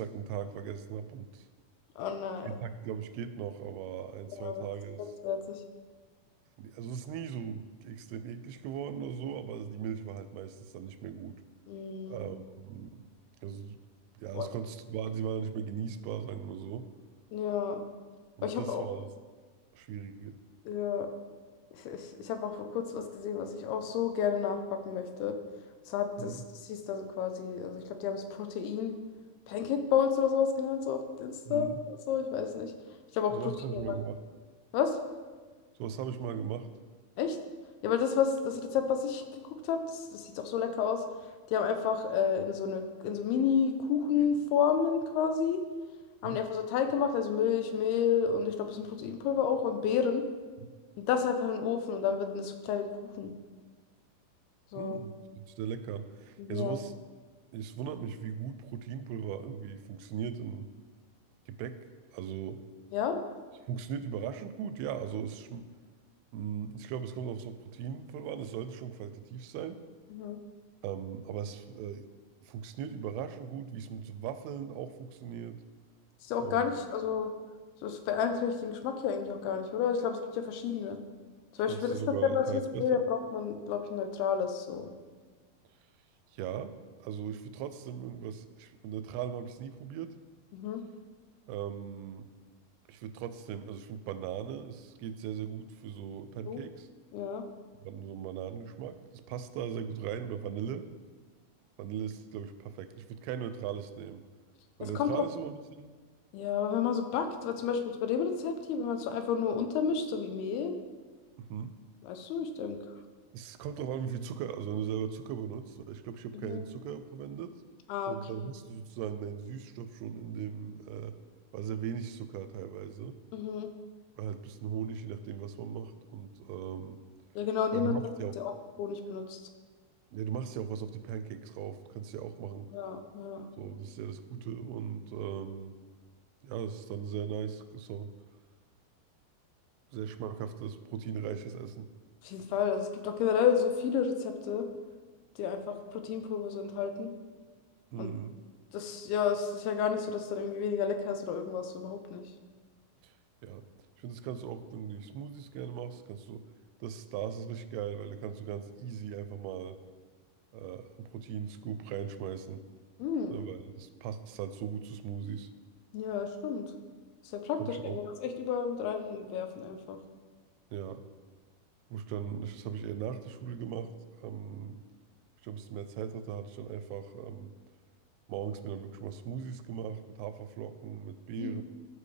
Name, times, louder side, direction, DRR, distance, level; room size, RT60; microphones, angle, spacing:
voice 1, 0.0-1.5 2.4-5.0 6.6-11.4 12.1-13.1 13.4-13.8 14.2-16.9 18.4-19.1 19.7-20.4 26.2-26.4 31.5-31.8 33.3-34.2 35.8-36.7 46.2-46.4 50.6-50.7 54.7-56.9 57.5-60.7 61.5-62.6 63.7-65.7 66.3-69.8 70.8-72.1 72.4-75.6 76.4-76.8 81.7-82.9 86.3-90.2 91.5-92.3 92.9-96.9 97.8-100.9 101.8-104.2 104.8-105.9 111.4-111.7 113.3-117.6 118.0-121.2 121.5-123.2 124.2-127.0 127.7-128.4 130.1-132.7 133.6-135.8 136.4-138.1 139.9-141.9 147.9-148.4 153.0-153.1 153.4-153.6 154.0-156.4 156.8-159.8 160.5-162.6 163.3-165.5 167.6-168.0 170.7-171.0 171.9-173.9 174.2-174.8 175.4-177.5 178.3-181.6, right 8 dB, 85° right, 11 dB, 2.5 m, -38 dB
voice 2, 2.0-2.6 4.3-4.6 5.0-5.6 11.7-12.2 14.3-14.5 17.3-17.8 18.4-18.9 20.7-21.1 21.7-25.3 25.9-26.4 26.7-29.0 29.5-31.7 32.1-32.7 33.1-33.3 33.7-34.0 34.7-35.0 37.2-37.4 37.8-41.0 41.5-45.6 46.2-50.2 51.0-53.3 54.7-55.0 56.4-56.8 62.9-63.2 70.1-70.4 76.2-77.3 77.8-81.0 81.6-82.5 82.8-84.9 90.5-90.8 96.5-96.6 97.1-97.4 104.8-105.2 106.3-110.8 112.0-112.8 116.5-116.6 117.9-118.5 123.3-123.7 127.4-127.9 128.4-128.5 128.8-129.4 132.7-133.5 142.2-144.7 145.4-147.1 148.0-148.1 148.7-152.2 163.0-163.3 165.9-166.7 167.3-170.0 181.4-181.6, left 7 dB, 90° left, 7 dB, 2.7 m, -31 dB
13.5 x 5.0 x 3.3 m, 1.4 s
omnidirectional pair, 4.4 m